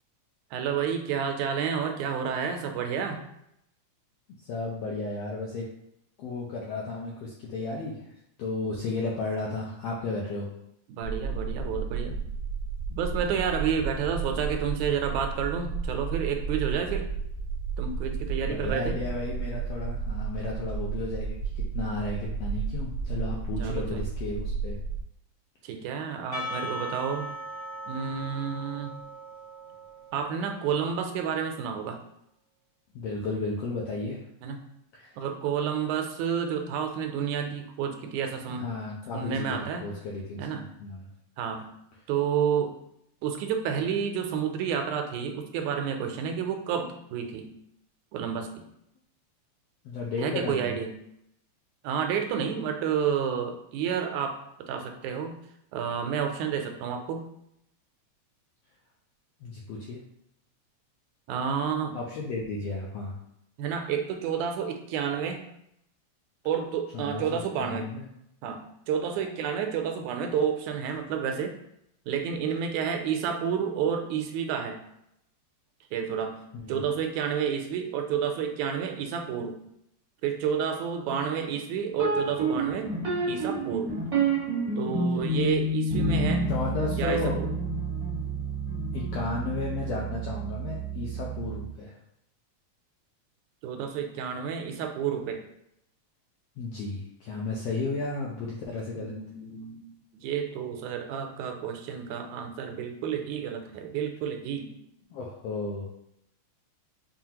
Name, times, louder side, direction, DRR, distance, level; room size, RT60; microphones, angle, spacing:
voice 1, 0.5-3.2 10.9-12.2 12.9-17.1 17.8-19.0 23.6-24.0 25.6-27.3 27.9-28.9 30.1-32.0 34.4-34.6 35.2-38.7 39.1-39.9 40.4-40.6 41.4-41.7 42.1-42.7 43.2-47.5 48.1-48.6 50.2-51.0 51.8-55.4 55.7-57.2 61.3-62.0 63.6-65.4 66.5-68.0 68.4-71.6 72.1-74.8 75.9-76.4 76.7-79.6 80.2-83.0 83.3-83.9 84.8-86.5 86.9-87.5 93.6-95.4 99.0-104.7, right 7 dB, 85° right, 5 dB, 1.9 m, -30 dB
voice 2, 4.5-5.7 6.2-8.1 8.4-10.5 18.5-24.8 32.9-34.2 34.9-35.2 38.5-41.1 49.8-50.7 59.4-60.0 61.9-63.1 66.9-68.1 76.5-76.8 86.5-87.4 88.9-92.0 96.6-99.1 105.1-105.9, left 3 dB, 80° left, -3 dB, 1.4 m, -33 dB
sound 1, 11.0-25.0, right 5 dB, 70° right, 1.2 m, -33 dB
Percussion / Church bell, 26.3-30.9, equal, 50° left, 1.0 m, -39 dB
sound 2, 81.9-91.7, right 2 dB, 45° right, 0.4 m, -29 dB
5.6 x 2.4 x 2.8 m, 0.77 s
omnidirectional pair, 3.4 m